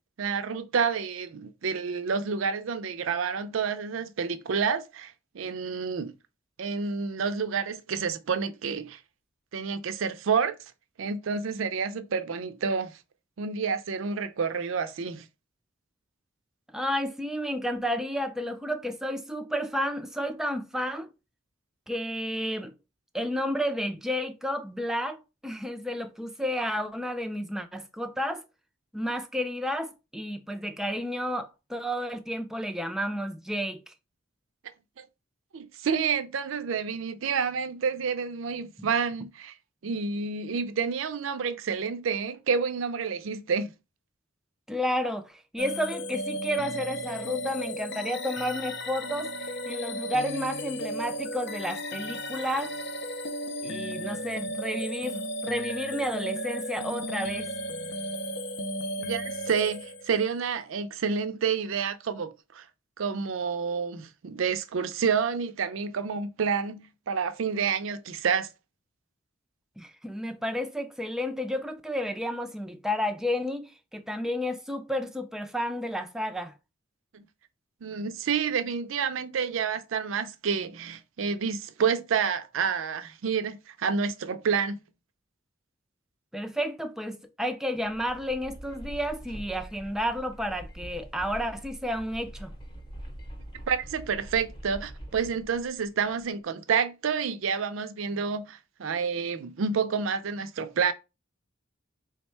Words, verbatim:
la ruta de, de los lugares donde grabaron todas esas películas en, en los lugares que se supone que tenían que ser forts. Entonces sería súper bonito un día hacer un recorrido así. Ay, sí, me encantaría, te lo juro que soy súper fan, soy tan fan que el nombre de Jacob Black se lo puse a una de mis mascotas más queridas y pues de cariño todo el tiempo le llamamos Jake. Sí, entonces definitivamente sí eres muy fan. Y, y tenía un nombre excelente, ¿eh? Qué buen nombre elegiste. Claro, y es obvio que sí quiero hacer esa ruta, me encantaría tomarme fotos en los lugares más emblemáticos de las películas y no sé, revivir, revivir mi adolescencia otra vez. Ya sé, sería una excelente idea como, como de excursión y también como un plan para fin de año quizás. Me parece excelente. Yo creo que deberíamos invitar a Jenny, que también es súper, súper fan de la saga. Mm, sí, definitivamente ella va a estar más que eh, dispuesta a ir a nuestro plan. Perfecto, pues hay que llamarle en estos días y agendarlo para que ahora sí sea un hecho. Me parece perfecto. Pues entonces estamos en contacto y ya vamos viendo eh, un poco más de nuestro plan.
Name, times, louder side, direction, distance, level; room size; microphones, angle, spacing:
voice 1, 0.2-6.1 6.6-9.0 9.5-10.5 11.0-13.0 13.4-15.2 35.0-35.1 35.5-39.5 39.8-43.7 59.0-62.7 63.0-68.5 77.1-77.2 77.8-84.8 93.7-100.9, right 6 dB, 75° right, 0.4 m, -29 dB
voice 2, 16.7-21.1 21.9-22.7 23.1-28.4 28.9-33.9 44.7-49.3 49.7-52.7 53.6-57.5 69.8-76.5 86.3-92.5, equal, ahead, 0.3 m, -31 dB
sound 1, 45.6-60.3, equal, 55° left, 0.5 m, -35 dB
sound 2, 87.8-96.3, equal, 25° left, 0.8 m, -44 dB
3.5 x 2.1 x 4.4 m
head